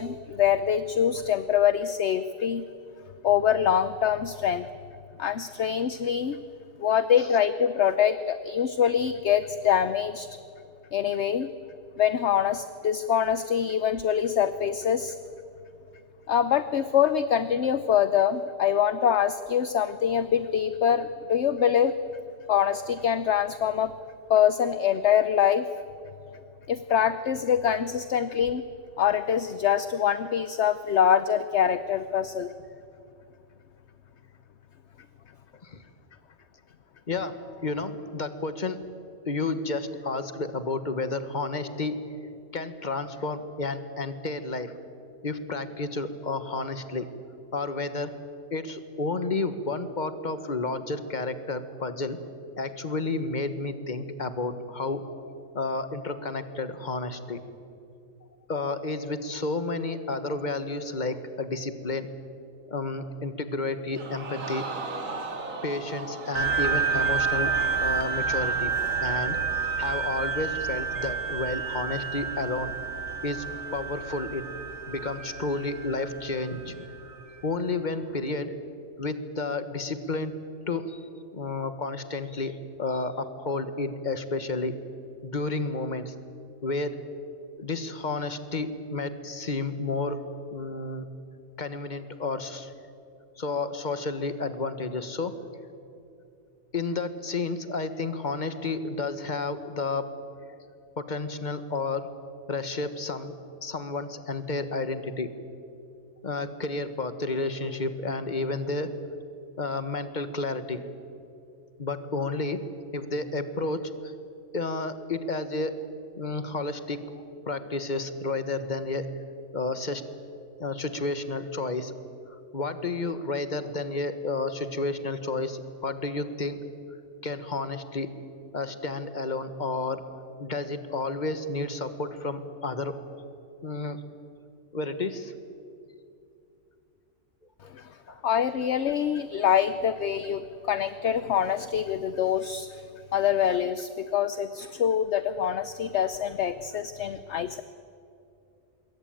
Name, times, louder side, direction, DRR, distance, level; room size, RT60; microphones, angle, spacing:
voice 1, 0.0-2.7 3.2-4.7 5.2-6.4 6.8-10.3 10.9-11.5 12.0-15.2 16.3-22.0 22.5-23.9 24.3-25.7 26.7-28.6 29.0-32.5 137.7-137.9 138.2-142.7 143.1-147.6, left 9 dB, 60° left, 12 dB, 1.0 m, -24 dB
voice 2, 37.1-38.8 39.2-42.0 42.2-44.7 45.2-47.1 47.5-48.1 48.5-52.2 52.6-57.4 58.5-62.0 62.7-64.6 65.6-67.5 67.8-68.7 69.0-69.4 69.8-72.7 73.2-73.4 73.7-74.4 74.9-76.9 77.4-78.5 79.0-80.3 80.7-81.0 81.3-84.7 85.2-86.1 86.6-86.9 87.6-90.2 90.5-91.1 91.6-92.7 93.4-95.3 96.7-100.0 101.0-102.1 102.5-103.3 103.6-105.3 106.2-108.9 109.6-110.8 111.8-112.6 112.9-114.1 114.5-115.7 116.1-119.2 119.5-120.0 120.6-121.9 122.5-126.6 127.2-128.1 128.5-130.0 130.4-132.9 133.6-134.0 134.7-135.3 137.6-137.7 138.1-138.2, left 3 dB, 35° left, 10 dB, 1.6 m, -31 dB
Crowd, 63.9-69.4 69.8-69.9, right 3 dB, 80° right, 2.3 m, -38 dB
sound 1, 66.3-77.2, right 6 dB, 60° right, 3.1 m, -29 dB
26.0 x 22.0 x 9.0 m, 2.6 s
omnidirectional pair, 1.4 m